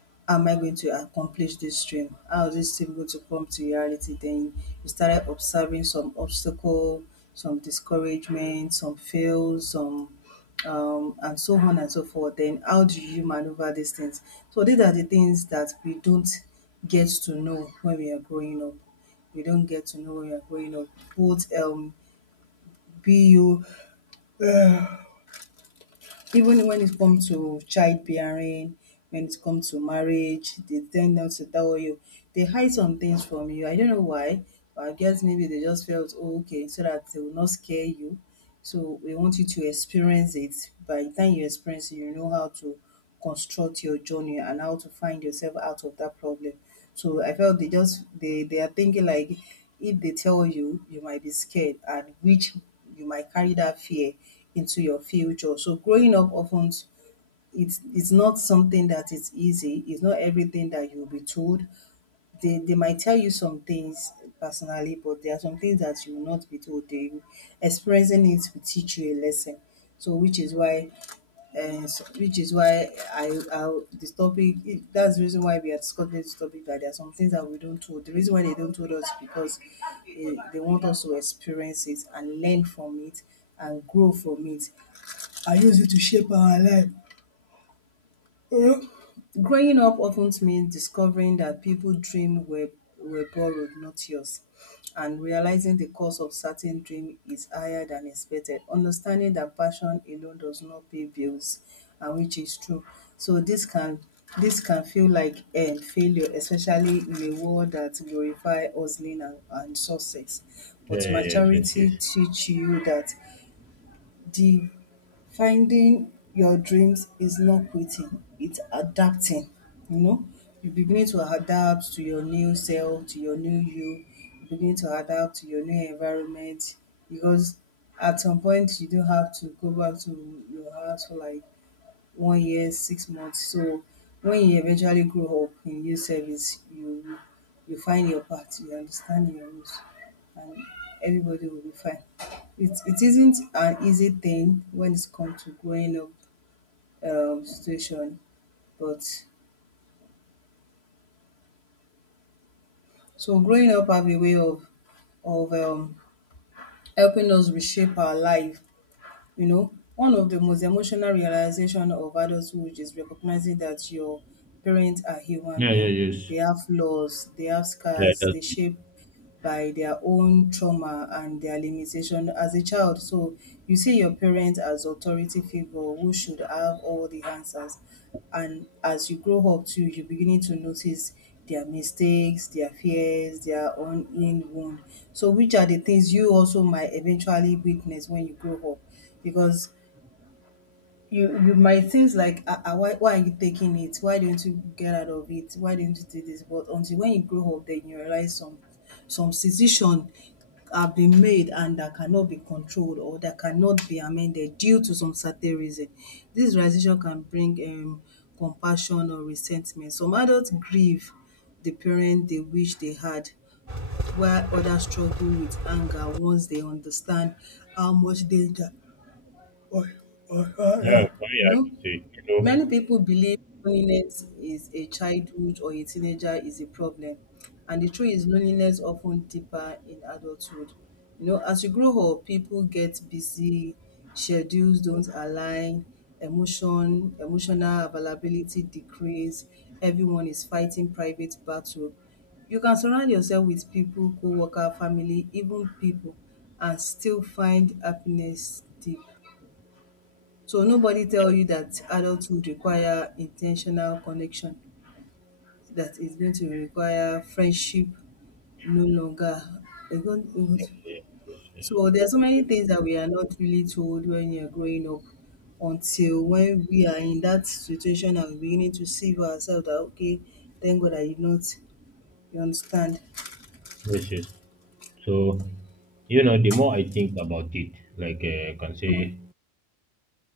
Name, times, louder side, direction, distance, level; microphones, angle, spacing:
voice 1, 0.3-7.1 7.4-16.4 16.8-18.8 19.3-21.9 22.9-23.9 24.4-25.4 26.0-28.7 29.1-32.0 32.4-34.4 34.8-38.2 38.6-42.8 43.2-46.6 47.0-49.5 49.8-52.6 52.9-54.1 54.6-56.8 57.5-61.7 62.4-69.6 70.0-71.1 71.5-83.1 83.6-84.7 85.0-87.0 88.5-89.1 89.3-92.7 93.0-101.6 102.0-113.4 114.2-114.8 115.4-119.5 119.9-120.3 120.6-126.7 127.1-127.5 128.0-131.4 132.2-133.8 134.2-137.2 137.7-140.1 140.4-146.1 147.0-148.2 148.8-149.2 153.2-154.7 155.2-156.0 156.6-158.6 159.0-159.7 160.0-164.2 164.6-165.9 166.3-168.1 168.4-168.8 169.4-173.4 173.7-177.7 178.3-181.1 181.5-184.8 185.1-188.8 189.2-189.7 191.1-198.6 198.9-200.1 200.7-208.0 208.4-211.1 211.6-213.3 214.1-218.7 219.7-220.0 220.3-221.1 221.4-221.7 222.4-223.4 223.6-227.2 227.7-230.7 231.2-233.7 234.1-235.8 236.2-239.4 239.8-241.9 242.5-246.1 246.6-248.6 248.9-249.0 250.5-254.6 255.7-258.0 258.6-260.8 261.7-265.0 265.6-270.2 270.6-271.6 272.3-273.4 273.7-274.0 278.9-279.1, left 5 dB, 75° left, 2.6 m, -24 dB
voice 2, 110.9-111.9 165.6-166.3 168.0-168.6 220.8-221.6 221.8-222.0 222.3-222.5 251.2-251.4 260.9-261.0 261.3-261.7 273.8-274.3 275.0-275.5 276.1-279.2, right 1 dB, 10° right, 0.8 m, -25 dB
sound 1, 213.7-216.2, right 1 dB, 35° right, 4.8 m, -31 dB
omnidirectional pair, 1.1 m